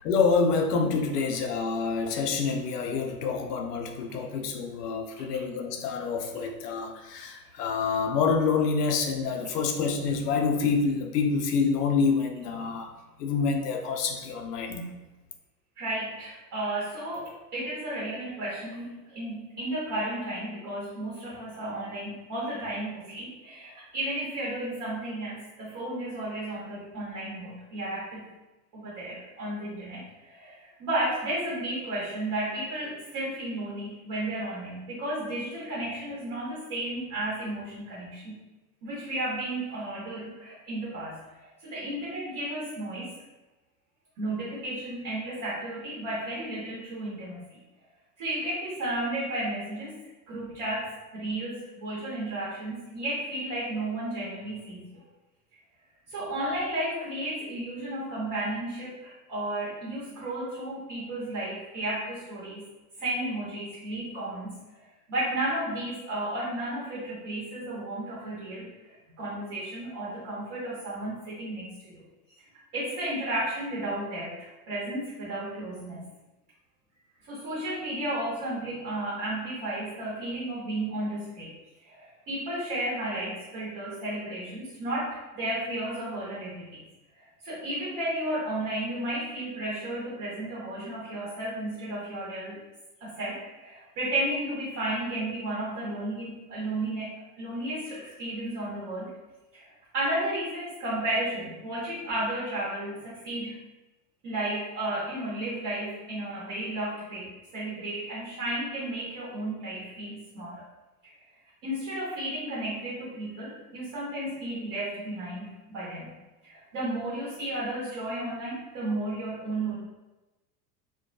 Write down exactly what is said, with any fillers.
Hello, all. Welcome to today's uh, session, and we are here to talk about multiple topics. So, uh, for today, we're going to start off with uh, uh, modern loneliness. And uh, the first question is, why do people people feel lonely when uh, even when they're constantly online? Right. Uh, so it is a relevant question in in the current time because most of us are online all the time mostly. Even if we are doing something else, the phone is always on the online mode. We are active over there on the internet. But there's a big question that people still feel lonely when they're online because digital connection is not the same as emotional connection, which we have been uh, doing in the past. So the internet gave us noise, notification, endless activity, but very little true intimacy. So you can be surrounded by messages, group chats, reels, virtual interactions, yet feel like no one genuinely sees you. So online life creates illusion of companionship, or you scroll through people's life, react to stories, send emojis, leave comments, but none of these uh, or none of it replaces the warmth of a real conversation or the comfort of someone sitting next to you. It's the interaction without depth, presence without closeness. So, social media also ampli- uh, amplifies the feeling of being on display. People share highlights, filters, celebrations, not their fears or vulnerabilities. So, even when you are online, you might feel pressured to present a version of yourself instead of your real s- uh, self. Pretending to be fine can be one of the lonely, uh, lonely, loneliest experience on the world. Another reason is comparison. Watching other travel, succeed, life, uh, you know, live life in a very loved way, celebrate and shine can make your own life feel smaller. Instead of feeling connected to people, you sometimes feel left behind by them. The more you see others' joy online, the more your own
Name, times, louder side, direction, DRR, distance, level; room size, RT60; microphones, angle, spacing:
voice 1, 0.0-12.9 13.2-14.9, left 5 dB, 70° left, 3 dB, 0.6 m, -27 dB
voice 2, 15.8-28.3 28.7-38.4 38.8-43.1 44.2-47.6 48.2-55.0 56.1-62.7 63.0-72.0 72.7-76.0 77.3-81.5 81.8-86.8 87.1-92.6 93.0-99.1 99.5-103.6 104.2-110.6 111.0-111.2 111.6-116.2 116.4-119.8, right 1 dB, 40° right, -7 dB, 1.0 m, -33 dB
2.2 x 2.2 x 2.5 m, 1.1 s
hypercardioid pair, 85°, 49 cm